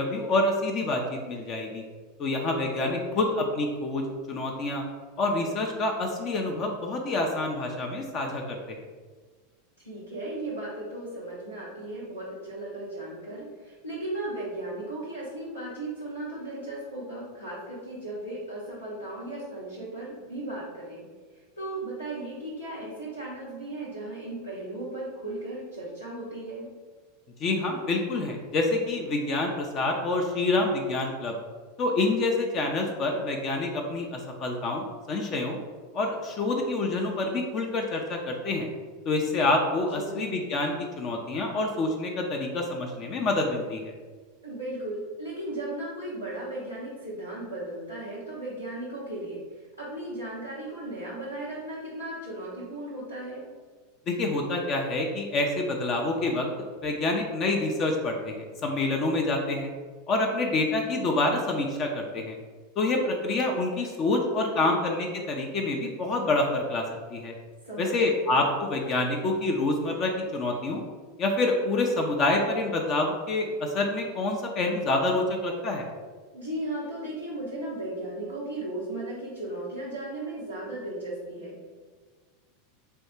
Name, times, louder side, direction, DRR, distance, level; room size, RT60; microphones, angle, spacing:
voice 1, 0.0-1.8 2.2-4.8 5.2-8.8 27.4-31.3 31.8-35.6 35.9-38.7 39.1-43.9 54.1-56.5 56.8-59.7 60.1-62.4 62.8-67.3 67.8-70.8 71.2-75.9, left 2 dB, 35° left, 2 dB, 0.6 m, -27 dB
voice 2, 2.8-3.1 9.8-21.1 21.6-26.7 39.9-40.4 44.4-53.5 64.2-64.7 67.6-68.3 76.3-81.8, right 1 dB, 90° left, -11 dB, 1.1 m, -36 dB
4.3 x 2.3 x 4.4 m, 1.4 s
figure-of-eight pair, 85°, 0 cm